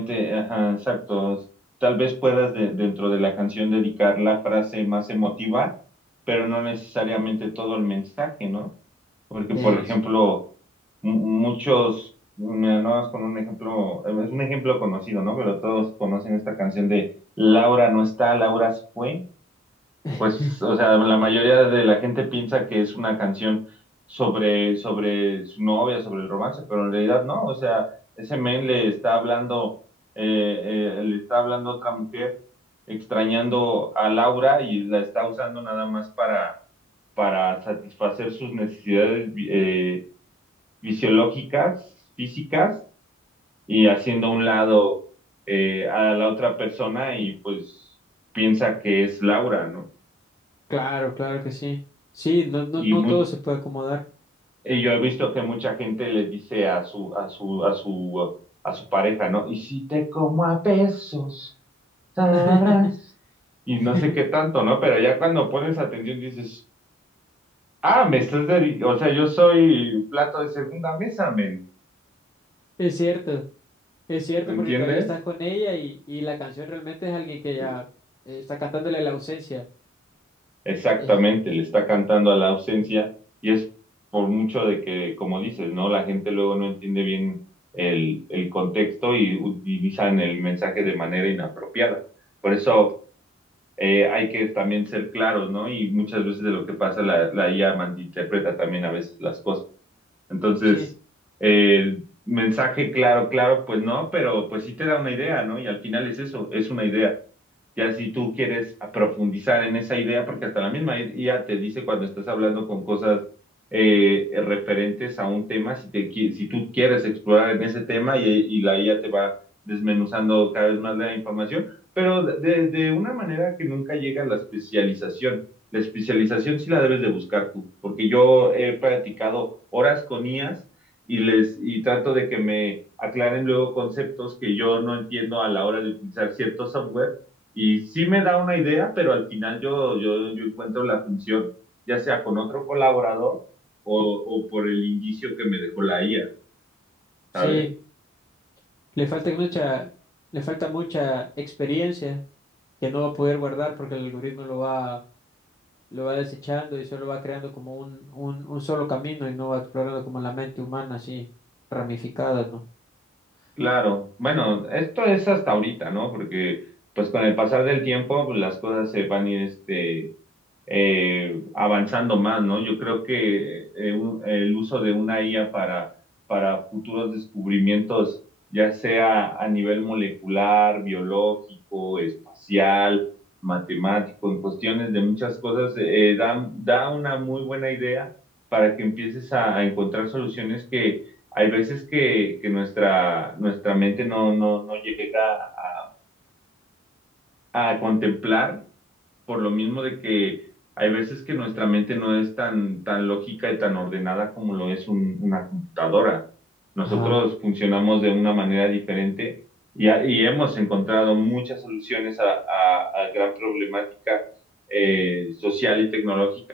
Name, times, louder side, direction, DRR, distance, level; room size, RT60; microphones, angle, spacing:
voice 1, 0.0-1.4 1.8-5.7 6.3-8.7 9.3-10.4 11.0-12.1 12.4-17.1 17.4-19.2 20.2-23.6 24.1-27.9 28.2-29.7 30.2-32.3 32.9-36.5 37.2-40.0 40.8-41.7 42.2-42.7 43.7-45.0 45.5-47.6 48.3-49.8 52.8-53.2 54.6-58.3 58.6-61.5 62.2-62.9 63.7-66.6 67.8-71.6 74.5-75.1 77.6-77.7 80.7-83.1 83.4-83.6 84.1-87.4 87.7-92.0 92.4-92.9 93.8-99.6 100.3-100.8 101.4-102.0 102.3-107.1 107.8-108.7 108.9-113.2 113.7-119.3 119.7-121.6 122.0-125.4 125.7-130.6 131.1-137.1 137.6-141.5 141.9-143.4 143.9-146.3 147.3-147.6 163.6-166.6 167.0-170.1 170.7-175.9 176.3-178.1 178.5-181.4 181.7-182.1 182.5-183.0 183.4-188.1 188.5-190.9 191.3-195.8 197.5-198.6 199.3-200.4 200.8-206.2 206.8-209.3 209.7-214.2 214.7-216.5, equal, 5° right, -1 dB, 1.1 m, -22 dB
voice 2, 20.0-20.5 50.7-51.8 52.1-54.0 62.3-62.8 63.8-64.2 72.8-73.4 74.1-77.9 78.3-79.6 81.0-81.1 100.7-100.9 147.3-147.7 149.0-149.9 150.3-151.3 151.6-152.2 152.8-155.0 155.9-161.2 161.7-162.6 206.9-207.1, left 1 dB, 15° left, 1 dB, 0.4 m, -27 dB
6.1 x 2.8 x 2.8 m, 0.38 s
head